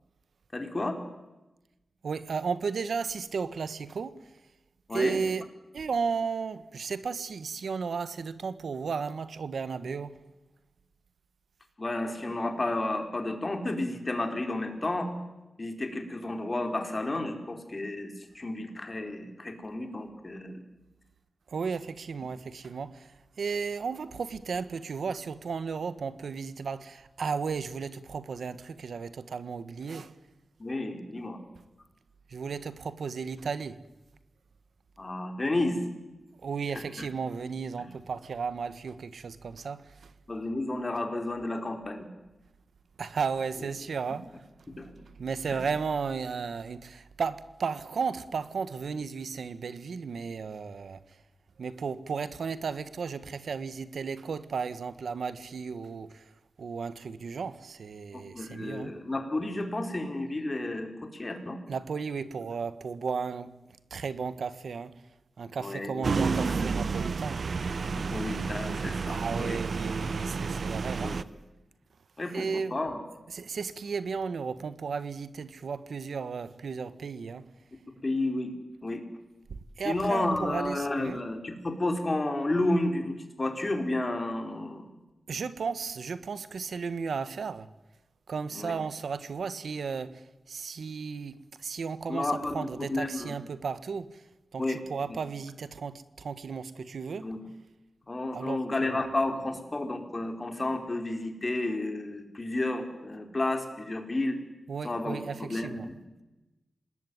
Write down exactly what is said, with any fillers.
T'as dit quoi? Oui, euh, on peut déjà assister au Classico. Oui. Et, et on, je sais pas si, si on aura assez de temps pour voir un match au Bernabéu. Ouais, si on n'aura pas, pas de temps, on peut visiter Madrid en même temps, visiter quelques endroits à Barcelone. Je pense que c'est une ville très, très connue, donc euh, Oui, effectivement, effectivement. Et on va profiter un peu, tu vois, surtout en Europe, on peut visiter par... Ah ouais, je voulais te proposer un truc que j'avais totalement oublié. oui, dis-moi. Je voulais te proposer l'Italie. Ah, Venise. Oui, effectivement, Venise, on peut partir à Amalfi ou quelque chose comme ça. À Venise, on aura besoin de la campagne. Ah ouais, c'est sûr, hein. Mais c'est vraiment... euh, une- Par, par contre, par contre, Venise, oui, c'est une belle ville, mais, euh, mais pour, pour être honnête avec toi, je préfère visiter les côtes, par exemple, Amalfi ou, ou un truc du genre. C'est, c'est mieux, hein. Euh, Napoli, je pense, c'est une ville euh, côtière, non? Napoli, oui, pour, euh, pour boire un très bon café, hein. Un café, comme on dit, Ouais, un café napolitain. oui, ça, c'est ça. Ah oui, oui, oui, oui, c'est c'est le rêve, hein. Oui, pourquoi Et pas? c'est c'est ce qui est bien en Europe. On pourra visiter, tu vois, plusieurs, euh, plusieurs pays, hein. Le pays, oui, oui. Et après, on Sinon, pourra aller. euh, tu proposes qu'on loue une, une petite voiture ou bien... Je pense, je pense que c'est le mieux à faire. Comme ça, on Oui, saura, tu vois, si, euh, si, si on on commence à n'aura pas de prendre des taxis un problème. peu partout, donc tu pourras pas Oui, visiter tran- tranquillement ce que tu veux. oui. On ne Alors que, galérera pas au transport, donc euh, comme ça on peut visiter euh, plusieurs euh, places, plusieurs villes oui, sans avoir oui, de effectivement. problème.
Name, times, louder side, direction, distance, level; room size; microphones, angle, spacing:
voice 1, 0.5-1.0 4.9-5.2 11.8-15.1 15.6-20.5 30.6-31.4 35.0-35.8 36.7-37.1 40.3-42.1 44.8-44.9 45.5-45.6 58.1-61.6 65.6-66.0 67.9-69.6 70.0-70.1 71.0-71.2 72.2-73.0 78.0-78.5 78.8-79.0 79.8-84.8 88.5-88.8 92.1-93.3 94.6-94.8 95.1-95.2 97.2-97.4 98.1-104.4 104.8-106.0, left 2 dB, 35° left, 4.4 m, -31 dB
voice 2, 2.0-4.2 4.9-5.4 5.7-10.1 21.5-23.1 23.4-30.1 32.3-33.8 36.4-40.1 43.0-44.3 45.2-51.0 51.6-56.3 56.6-58.9 61.7-63.5 63.9-64.9 65.4-67.4 69.1-71.2 72.3-72.8 73.3-77.5 79.5-81.2 85.3-87.7 88.3-90.2 90.5-94.2 94.5-97.3 98.3-99.0 104.7-105.9, right 5 dB, 80° right, 1.4 m, -34 dB
sound 1, 66.0-71.2, right 4 dB, 65° right, 0.9 m, -30 dB
25.5 x 20.0 x 9.5 m
wide cardioid pair, 80°, 0 cm